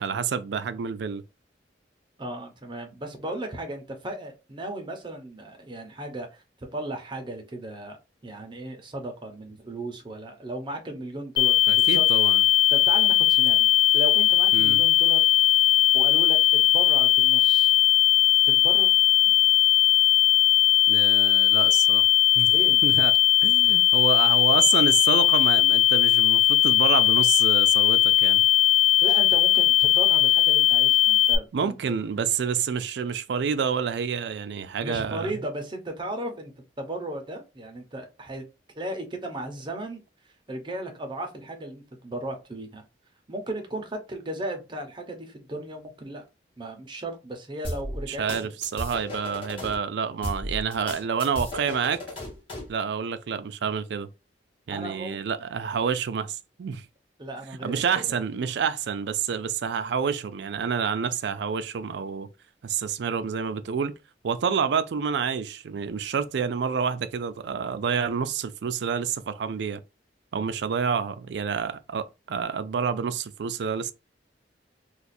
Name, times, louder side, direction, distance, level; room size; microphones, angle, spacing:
voice 1, 0.0-1.2 11.7-12.4 14.5-14.8 20.9-22.0 22.4-22.5 22.8-23.1 23.4-28.4 31.5-35.4 48.1-52.0 52.7-54.1 54.7-56.9 57.6-62.3 62.6-63.9 64.2-69.8 70.3-73.9, right 6 dB, 65° right, 0.4 m, -28 dB
voice 2, 2.2-6.4 6.7-8.0 8.2-12.0 12.7-15.3 15.9-17.7 18.5-19.0 22.5-22.8 23.6-23.8 29.0-31.8 34.8-36.5 36.8-38.4 38.8-40.0 40.5-42.8 43.3-46.2 46.6-48.5 54.7-55.2 57.2-57.7, right 1 dB, 25° right, 0.8 m, -35 dB
sound 1, 11.4-31.4, left 12 dB, 80° left, 0.7 m, -19 dB
sound 2, 47.6-49.7 50.2-52.7, left 1 dB, 30° left, 1.2 m, -35 dB
2.5 x 2.4 x 4.1 m
head